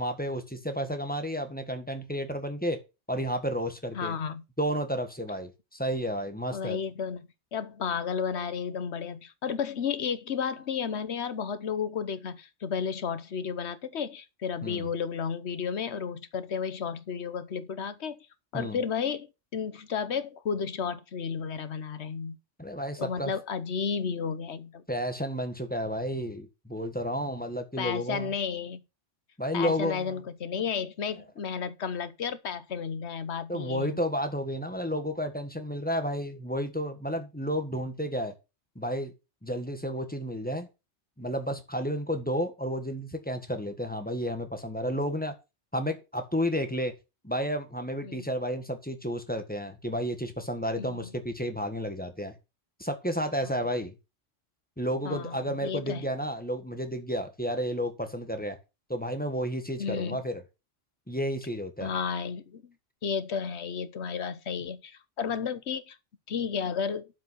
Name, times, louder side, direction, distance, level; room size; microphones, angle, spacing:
voice 1, 0.0-2.8 3.1-4.2 4.6-6.8 14.6-14.9 18.5-18.8 22.6-23.3 24.9-28.3 29.4-30.2 33.5-38.3 38.7-39.1 39.4-40.7 41.2-45.3 45.7-46.9 47.2-52.3 52.8-53.9 54.8-58.6 58.9-60.4 61.1-61.9, equal, 5° left, 1.5 m, -31 dB
voice 2, 3.9-4.4 6.5-7.2 7.5-18.2 18.5-19.3 19.5-22.4 23.0-24.8 27.8-28.8 29.5-34.0 48.0-48.2 50.8-51.1 53.4-53.5 55.0-56.1 59.8-60.2 61.8-62.7 63.0-66.0 66.3-67.1, left 6 dB, 65° left, 1.2 m, -32 dB
9.2 x 7.5 x 5.7 m
omnidirectional pair, 1.2 m